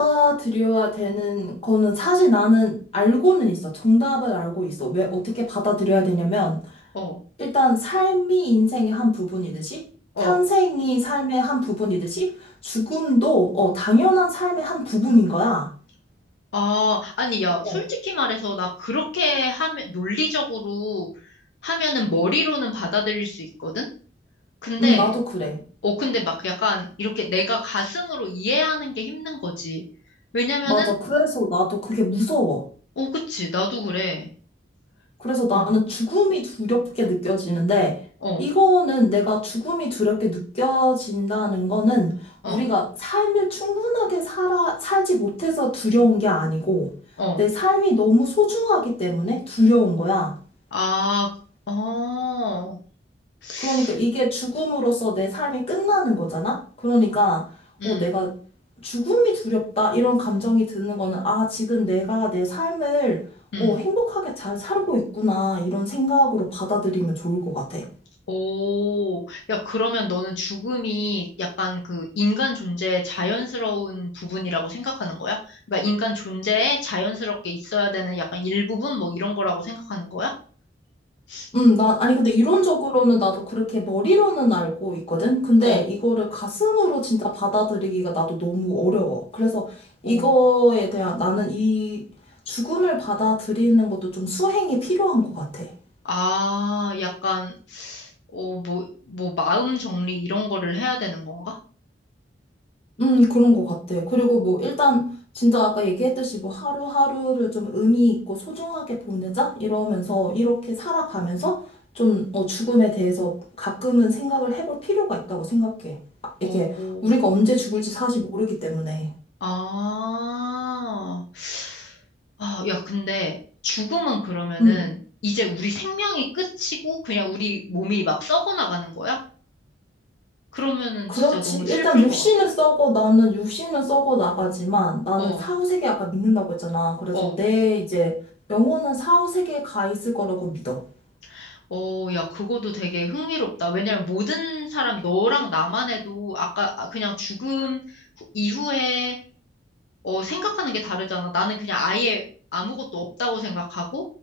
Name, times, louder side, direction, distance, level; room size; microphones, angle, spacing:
voice 1, 0.0-6.6 7.4-9.8 10.2-15.7 17.6-17.8 24.8-25.6 30.7-32.6 35.2-38.0 38.4-42.1 42.5-46.9 47.4-50.3 53.6-57.4 57.8-58.3 58.8-63.2 63.6-67.9 81.5-89.7 90.0-92.0 92.5-95.7 103.0-111.6 111.9-116.0 116.4-119.1 124.6-124.9 131.1-138.1 138.5-140.8, left 1 dB, 35° left, 0.9 m, -21 dB
voice 2, 16.5-21.1 21.6-23.9 24.6-25.1 25.8-29.8 30.3-30.9 33.0-34.3 35.5-35.7 38.2-38.5 42.4-42.6 47.2-47.4 50.7-51.3 51.7-52.8 53.4-53.9 57.8-58.1 63.5-63.8 68.3-80.3 81.3-81.5 85.6-85.8 90.0-90.3 96.0-101.6 116.4-117.1 119.4-122.0 122.4-123.4 123.6-124.9 125.2-129.2 130.5-132.2 135.2-135.5 137.1-137.4 141.3-149.2 150.0-152.2 152.5-154.0, left 2 dB, 70° left, 0.5 m, -26 dB
2.8 x 2.5 x 3.2 m
head